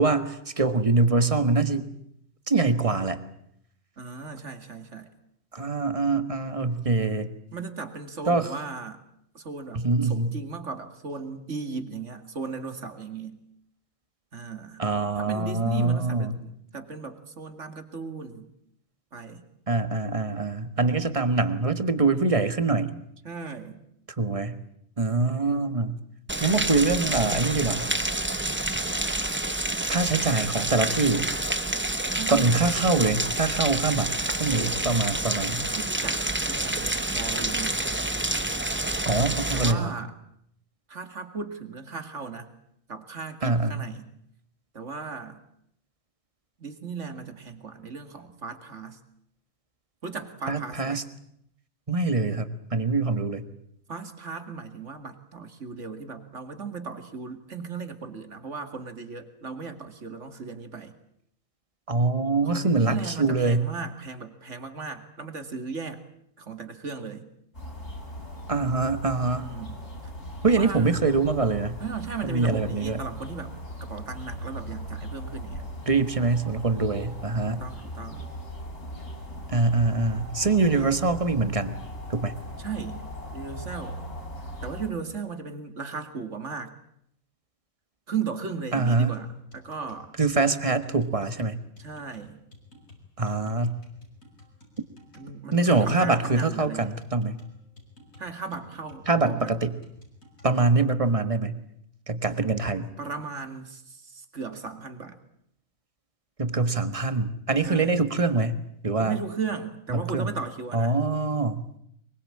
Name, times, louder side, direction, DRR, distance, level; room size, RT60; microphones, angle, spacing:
voice 1, 0.0-1.9 2.5-3.2 5.5-7.3 8.3-8.5 9.7-10.3 14.8-16.4 19.7-22.9 24.2-24.6 25.0-26.0 26.4-27.9 28.8-29.0 29.9-31.3 32.3-34.1 34.4-35.7 39.0-40.0 43.4-43.8 50.5-51.0 51.9-53.4 61.9-63.7 68.5-69.5 70.4-71.8 72.2-73.0 75.9-77.6 79.5-81.8 82.1-82.3 88.7-89.1 90.2-91.6 93.2-93.8 95.5-97.4 99.1-99.8 100.4-101.6 102.1-102.9 106.4-109.1 109.9-110.3 110.7-111.6, right 3 dB, 25° right, 11 dB, 1.5 m, -24 dB
voice 2, 4.0-5.1 7.5-9.0 9.3-13.4 14.3-14.8 15.2-18.5 19.1-19.4 22.1-22.3 23.2-23.8 30.1-30.2 32.1-32.9 34.5-34.8 35.7-37.8 39.5-40.1 40.9-42.5 42.9-44.1 44.7-45.4 46.6-49.0 50.0-51.0 53.9-61.0 62.5-66.0 66.4-67.3 69.4-69.9 70.4-71.0 71.8-73.5 73.8-75.7 77.6-78.3 82.6-83.0 83.3-84.0 84.6-86.7 88.1-90.1 91.8-92.4 95.1-96.9 98.2-99.6 103.0-105.2 107.6-108.0 109.0-111.0, right 5 dB, 60° right, 9 dB, 2.6 m, -36 dB
Rain, 26.3-39.7, right 1 dB, 10° right, 0.9 m, -28 dB
sound 1, 67.5-84.9, equal, 55° left, 4.9 m, -39 dB
sound 2, 88.8-100.7, left 2 dB, 80° left, 6.0 m, -52 dB
24.0 x 22.0 x 8.7 m, 0.72 s
omnidirectional pair, 1.4 m